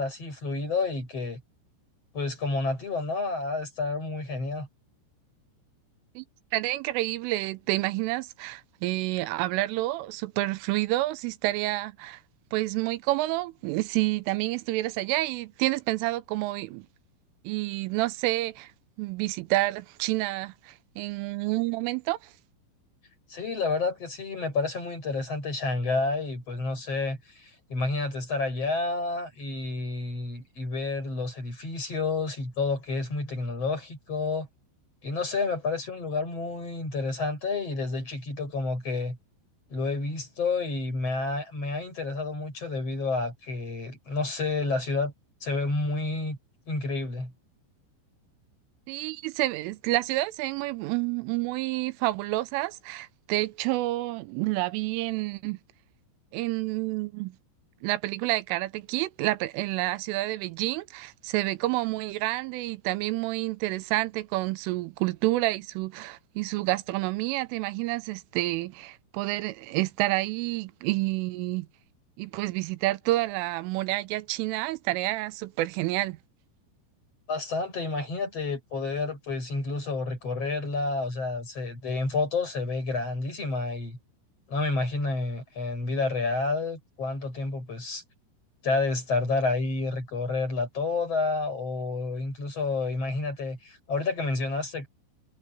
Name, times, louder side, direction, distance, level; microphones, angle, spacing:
voice 1, 0.0-1.4 2.1-4.7 23.3-34.5 35.0-39.2 39.7-45.1 45.4-46.4 46.7-47.3 77.3-84.0 84.5-88.0 88.6-94.9, left 3 dB, 30° left, 8.0 m, -30 dB
voice 2, 6.5-12.2 12.5-16.9 17.4-18.7 19.0-22.2 48.9-55.6 56.3-57.4 57.8-71.7 72.2-76.2, right 18 dB, 85° right, 3.3 m, -29 dB
omnidirectional pair, 5.7 m